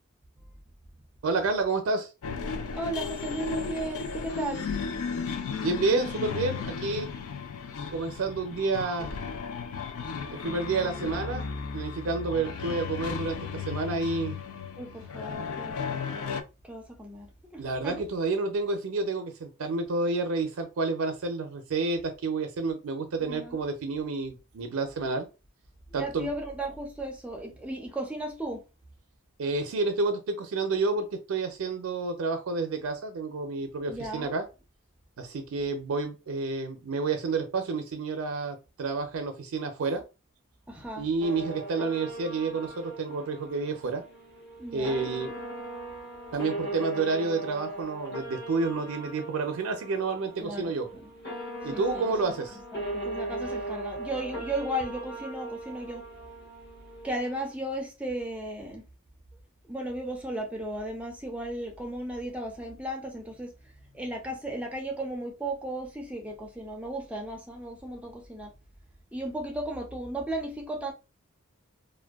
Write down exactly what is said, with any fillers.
Hola Carla, ¿cómo estás? Hola, José Luis, muy bien. ¿Tú qué tal? Bien, bien, súper bien. Aquí comenzando un día, el primer día de la semana, planificando ver qué voy a comer durante esta semana y Uy, por favor, cuéntame. ¿Qué vas a comer? la verdad que todavía no lo tengo definido, tengo que sentarme todavía a revisar cuáles van a ser las recetas, qué voy a hacer. Me, me gusta tener Ya. como definido mi, mi plan semanal. Ya te iba a Tanto, preguntar justo eso. ¿Y, y- y cocinas tú? eh, sí, en este momento estoy cocinando yo porque estoy haciendo trabajo desde casa, tengo mi propia oficina Ya. acá. Así que voy, eh, me voy haciendo el espacio. Mi señora trabaja en oficina afuera. Ajá. Y mi hija que está en la universidad, que vive con nosotros, tengo otro hijo que vive fuera. Ya. El- También por temas de horario de trabajo, no, de, de estudios, no tiene tiempo para cocinar, así que normalmente cocino Claro, yo. claro. ¿Y tú cómo lo Entonces, haces? entonces acaso se encarga. Yo, yo, yo igual, yo cocino, cocino yo. Que además yo, este... Bueno, vivo sola, pero además igual como una dieta basada en plantas, entonces en la casa, en la calle como muy poco, sí, sí que cocino. Me gusta además, ¿ah? Me gusta un montón cocinar. Y un poquito como tú, no planifico tanto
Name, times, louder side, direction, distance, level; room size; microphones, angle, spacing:
voice 1, 1.2-2.1 5.6-7.1 7.9-9.2 10.4-11.5 11.7-14.4 17.6-25.3 25.9-26.3 29.4-34.5 35.2-40.0 41.0-44.0 44.7-45.3 46.3-50.9 51.6-52.6, right 3 dB, 75° right, 0.4 m, -29 dB
sound 1, 2.2-16.4, left 5 dB, 85° left, 0.4 m, -35 dB
voice 2, 2.7-4.7 14.8-18.0 23.2-23.6 25.9-28.6 33.9-34.3 40.7-41.1 44.6-45.1 50.4-51.1 51.7-52.1 52.7-56.0 57.0-58.8 59.6-63.5 63.8-68.5 69.1-70.9, right 1 dB, 5° right, 0.4 m, -35 dB
sound 2, 41.2-57.6, right 2 dB, 45° left, 1.2 m, -38 dB
2.5 x 2.1 x 2.2 m
head